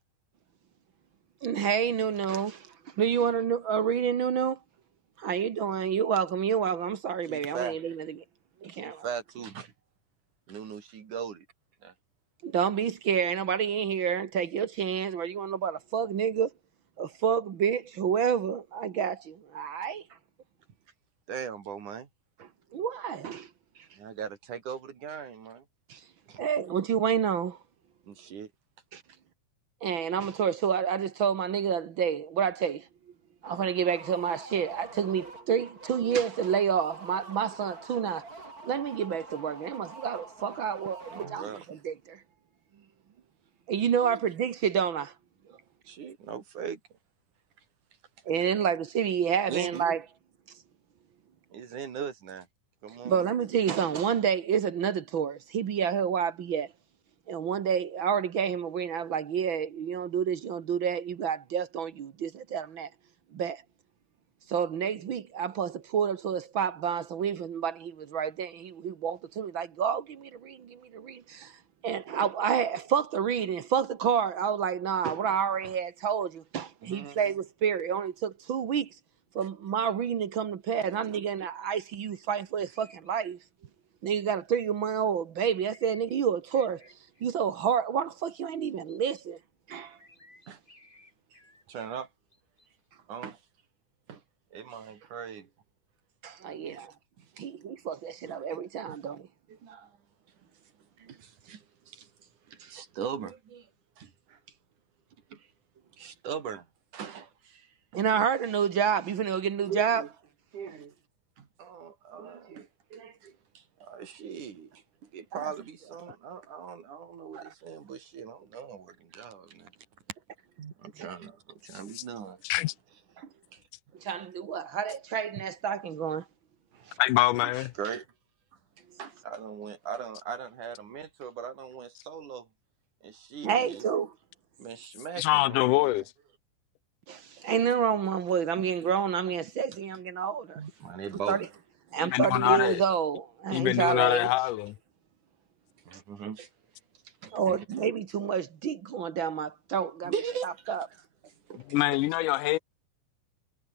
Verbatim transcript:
Hey, Nunu. Do you want a, a reading, Nunu? How you doing? You welcome. You welcome. I'm sorry, baby. I want you to leave it again. Fat too. Nunu, she goated. Don't be scared. Ain't nobody in here. Take your chance. Whether you want to know about a fuck nigga, a fuck bitch, whoever, I got you. All right? Damn, bro, man. What? I got to take over the game, man. Hey, what you waiting on? And shit. And I'm a torch too. I, I just told my nigga the other day. What I tell you? I'm gonna get back to my shit. It took me three, two years to lay off. My my son two now. Let me get back to work. They must how the fuck I work. Bitch, I'm a predictor. And you know I predict shit, don't I? Shit, no faking. And then like the shit be having like. It's in us now. Come on. But let me tell you something. One day it's another tourist. He be out here where I be at. And one day, I already gave him a reading. I was like, yeah, you don't do this, you don't do that. You got death on you, this, that, that, and that. Bet. So next week, I'm supposed to pull up to a spot, buying some weed from somebody. He was right there. And he, he walked up to me like, go, give me the reading, give me the reading. And I, I had, fuck the reading, fuck the card. I was like, nah, what I already had told you. And he mm-hmm. played with spirit. It only took two weeks for my reading to come to pass. And I'm nigga in the I C U fighting for his fucking life. Nigga got a three-month-old baby. I said, nigga, you a tourist. You so hard. Why the fuck you ain't even listen? Turn it up. Oh, it might crazy. Oh yeah, he he fucks that shit up every time, don't he? Stubborn. Stubborn. And I heard a new job. You finna go get a new job? Oh, oh, oh shit. It probably be something. I, I don't. I don't know what they're saying, but shit, I'm done working jobs now. I'm trying to. I'm trying to be done. You trying to do what? How that trading that stocking going? Hey, bro, man. Great. I done went. I done. I done had a mentor, but I done went solo and shit. Hey, so been smacking. What's wrong with your voice? Ain't nothing wrong with my voice. I'm getting grown. I'm getting sexy. I'm getting older. Man, I'm thirty. I'm thirty years old. You been doing all that hollering. Mm-hmm. Or maybe too much dick going down my throat. Got me stopped up. Man, you know your head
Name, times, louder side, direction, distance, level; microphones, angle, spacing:
voice 1, 1.4-2.7 3.0-4.6 5.2-8.1 8.6-9.1 12.4-16.5 17.0-20.0 22.7-23.5 25.9-26.0 26.4-27.6 28.9-29.0 29.8-32.9 33.4-38.2 38.6-42.2 43.7-45.1 48.2-50.0 53.0-56.7 57.3-62.9 63.3-63.6 64.5-71.5 71.8-78.9 79.3-83.4 84.0-86.8 87.2-89.4 89.7-90.0 96.2-96.9 97.4-99.3 107.9-110.0 115.3-115.5 116.1-116.2 117.3-117.4 124.0-126.2 133.4-134.1 137.1-140.6 141.3-141.5 141.9-144.3 147.3-150.1 150.4-150.8, right 8 dB, 50° right, 1.6 m, -29 dB
voice 2, 7.2-7.8 8.7-9.7 10.5-11.5 11.8-11.9 21.3-22.1 23.9-25.7 26.3-26.5 28.1-28.5 41.1-41.6 44.0-44.2 45.9-46.8 49.5-49.8 51.5-52.5 52.8-53.3 76.8-77.2 80.8-81.2 90.5-90.6 91.7-92.1 93.1-93.4 94.1-94.2 94.5-95.5 96.4-96.9 97.4-97.5 98.2-98.4 98.9-99.0 99.5-100.0 101.0-103.7 104.0-104.4 105.3-105.5 106.0-106.7 106.9-108.1 109.6-110.1 110.5-110.9 111.4-119.7 120.6-122.4 123.2-123.6 126.7-127.0 127.4-128.1 129.0-132.5 133.0-133.9 134.6-136.0 138.6-138.7 140.6-141.4 145.9-146.5 147.0-147.6 150.0-150.8 151.2-152.0, right 7 dB, 75° right, 4.2 m, -40 dB
sound 1, 33.4-41.7, right 3 dB, 25° right, 5.0 m, -47 dB
sound 2, 81.3-83.1 84.5-84.8 85.7-86.3 86.5-87.9 88.6-89.2 90.0-91.6 92.3-92.7, left 1 dB, 15° left, 5.3 m, -58 dB
voice 3, 127.0-127.7 135.2-136.0 142.0-142.8 143.5-144.7 151.7-152.6, left 17 dB, 90° left, 2.3 m, -25 dB
omnidirectional pair, 3.6 m